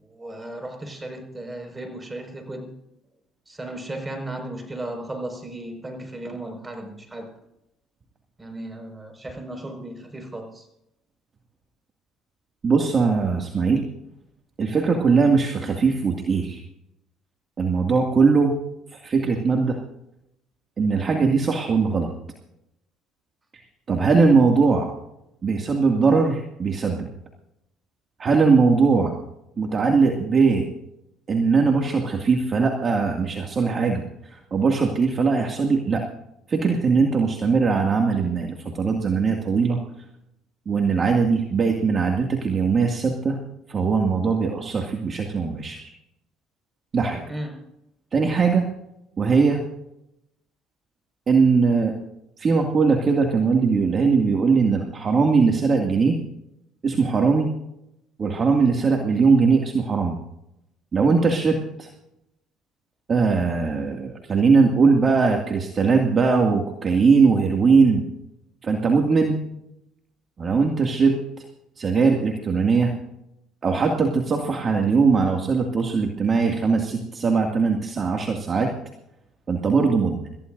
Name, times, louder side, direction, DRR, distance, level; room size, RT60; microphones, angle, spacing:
voice 1, 0.0-2.7 3.5-7.3 8.4-10.7 47.3-47.6, right 1 dB, 20° right, 5 dB, 5.4 m, -35 dB
voice 2, 12.6-13.9 14.6-16.6 17.6-18.6 18.9-19.8 20.8-22.1 23.9-24.9 25.4-27.1 28.2-29.2 29.6-30.7 31.3-36.0 36.5-39.8 40.7-43.4 43.7-45.9 46.9-47.2 48.1-48.7 49.2-49.6 51.3-52.0 52.4-56.2 56.8-57.5 58.2-60.2 60.9-61.9 63.1-68.0 68.6-69.4 70.4-71.2 71.8-72.9 73.6-78.7 79.5-80.3, right 4 dB, 40° right, 2 dB, 2.2 m, -20 dB
27.5 x 14.5 x 2.7 m, 0.83 s
supercardioid pair, 75°, 0 cm